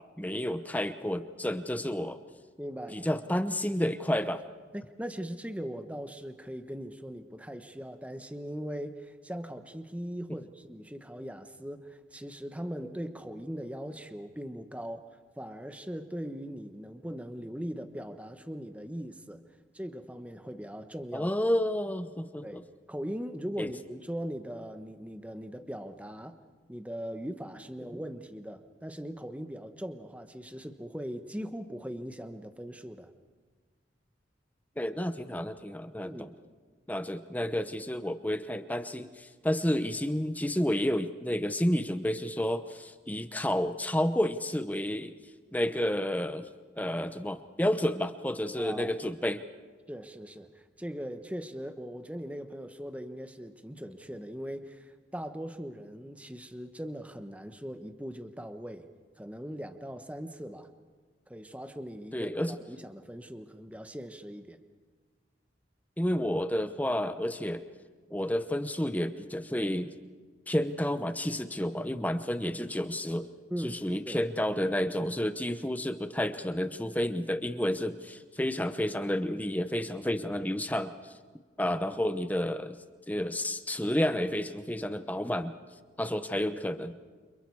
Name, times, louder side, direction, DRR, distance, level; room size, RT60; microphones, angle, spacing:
voice 1, 0.2-2.2 2.9-4.4 10.3-10.4 21.1-22.6 23.6-23.7 34.8-36.3 36.9-45.1 45.5-46.5 46.8-49.4 62.1-62.6 66.0-67.6 68.1-69.9 70.5-73.3 73.6-81.1 81.6-82.8 83.1-85.6 86.0-86.9, left 1 dB, 10° left, 10 dB, 0.9 m, -30 dB
voice 2, 2.6-3.0 4.7-15.0 15.4-19.4 19.7-21.3 22.4-22.6 22.9-26.4 26.7-33.1 36.0-36.3 48.6-49.1 49.9-58.8 59.2-60.7 61.3-64.6 73.5-73.8 74.0-74.2, equal, 5° right, 8 dB, 1.2 m, -40 dB
30.0 x 27.0 x 4.8 m, 1.5 s
head